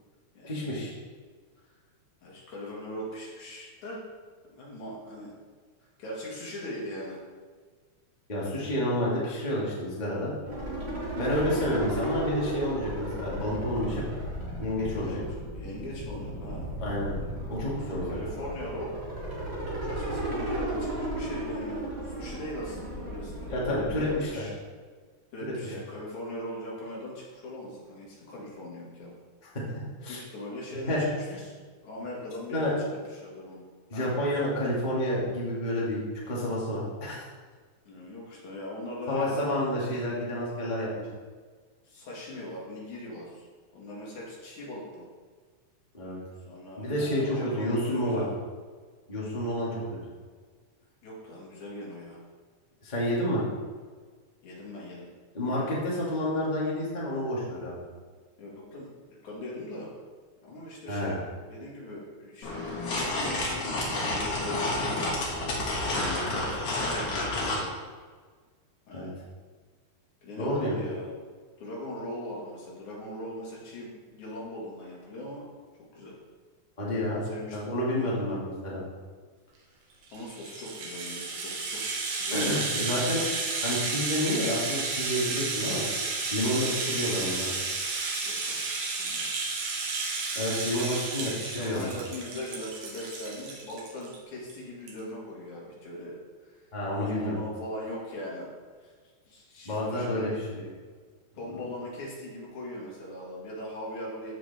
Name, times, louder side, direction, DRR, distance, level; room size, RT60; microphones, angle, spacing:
voice 1, 0.4-0.9 8.3-10.3 11.2-14.0 14.6-15.2 16.8-17.1 17.5-18.2 23.5-24.4 25.4-25.7 29.4-29.6 30.0-30.2 30.7-31.0 32.5-32.7 33.9-36.0 36.3-37.2 39.1-41.1 45.9-46.2 46.8-48.2 49.1-49.8 52.8-53.4 55.3-57.8 60.9-61.2 65.9-66.4 68.9-69.1 70.4-70.8 76.8-77.2 77.5-78.8 82.3-83.2 83.6-85.8 86.3-87.5 90.3-91.9 96.7-97.4 99.6-100.3 100.6-100.7, left 1 dB, 20° left, -6 dB, 1.7 m, -29 dB
voice 2, 2.2-4.0 4.5-5.3 5.8-7.2 15.0-16.7 18.0-18.9 19.8-23.5 23.9-24.5 25.3-29.2 30.1-31.0 31.4-31.5 31.8-32.8 33.1-33.6 33.9-34.1 37.9-39.4 41.8-43.5 43.7-45.1 46.5-48.3 51.0-52.2 54.4-55.1 55.4-55.8 58.4-58.9 59.2-59.9 60.4-61.2 61.5-65.2 66.7-67.7 68.9-69.1 70.2-71.1 71.6-75.5 75.9-76.2 77.0-78.3 80.1-81.8 82.2-82.9 86.8-86.9 88.2-89.5 91.3-96.2 96.4-96.6 97.0-98.5 98.8-98.9 99.3-100.3 101.3-104.3, left 1 dB, 75° left, -5 dB, 3.5 m, -40 dB
sound 1, 10.4-24.2, right 1 dB, 25° right, 2.0 m, -35 dB
Wall-Mounted Pencil Sharpener, 62.4-67.7, left 2 dB, 55° left, 2.5 m, -30 dB
Rattle (instrument), 80.0-94.2 94.5-94.6 94.9-95.0, right 3 dB, 75° right, 2.6 m, -32 dB
14.0 x 5.1 x 3.5 m, 1.5 s
omnidirectional pair, 3.4 m